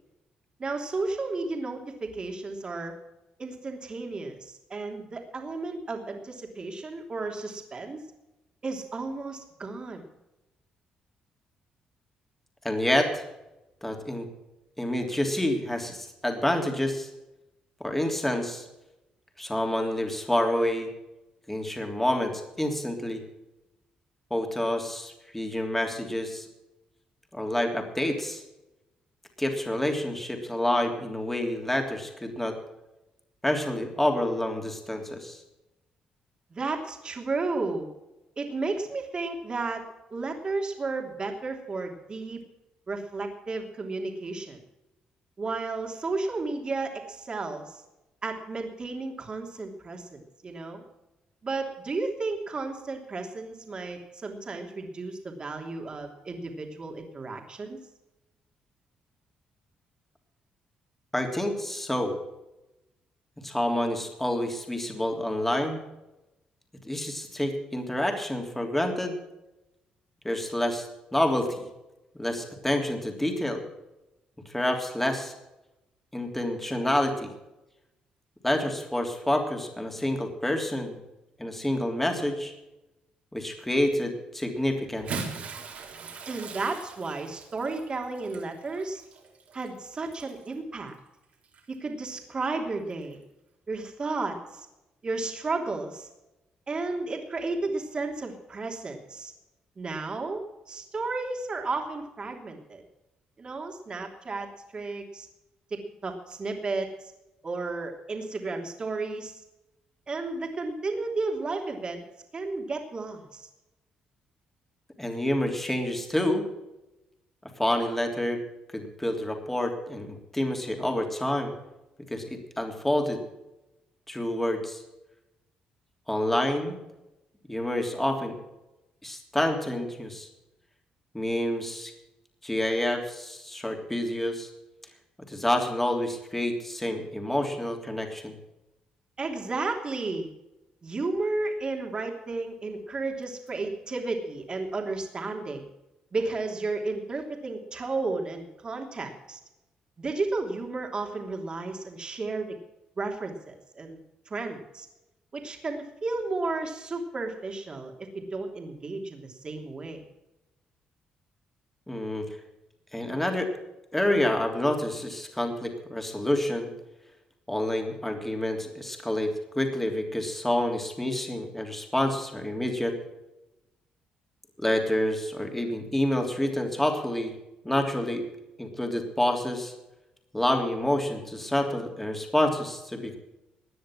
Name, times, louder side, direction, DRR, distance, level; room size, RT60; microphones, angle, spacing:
voice 1, 0.6-2.9 3.4-8.0 8.6-10.0 36.5-37.9 38.4-39.8 40.1-42.4 42.9-44.6 45.4-47.8 48.2-50.8 51.4-57.8 86.3-89.0 89.5-91.0 91.7-93.2 93.7-94.7 95.0-96.1 96.7-99.3 99.8-102.8 103.4-104.5 104.7-105.3 105.7-107.1 107.4-109.4 110.1-112.0 112.3-113.5 139.2-140.3 140.8-145.6 146.1-149.4 150.0-152.6 153.0-154.0 154.3-154.9 155.3-160.0, right 3 dB, 35° right, 3 dB, 3.0 m, -33 dB
voice 2, 12.6-13.2 13.8-14.3 14.8-17.1 17.8-18.7 19.4-20.9 21.5-23.2 24.3-26.5 27.3-28.4 29.4-32.5 33.4-35.4 61.1-62.1 63.4-65.8 66.8-69.2 70.2-71.6 72.1-73.6 74.4-75.3 76.1-77.3 78.4-81.0 81.4-82.5 83.3-85.3 115.0-116.4 117.6-118.4 118.7-121.5 122.1-123.2 124.1-124.8 126.1-126.8 127.5-128.4 129.0-130.3 131.1-131.9 132.4-134.5 135.3-138.3 161.9-162.2 162.9-163.5 163.9-166.7 167.5-172.9 174.6-177.3 177.6-178.2 178.6-179.7 180.3-183.2, left 1 dB, 10° left, 3 dB, 3.2 m, -28 dB
Bathtub (filling or washing) / Splash splatter, 84.9-90.5 91.4-91.6 93.0-93.1, right 5 dB, 60° right, 3.5 m, -40 dB
17.5 x 10.0 x 6.2 m, 0.98 s
cardioid pair, 95°, 3 cm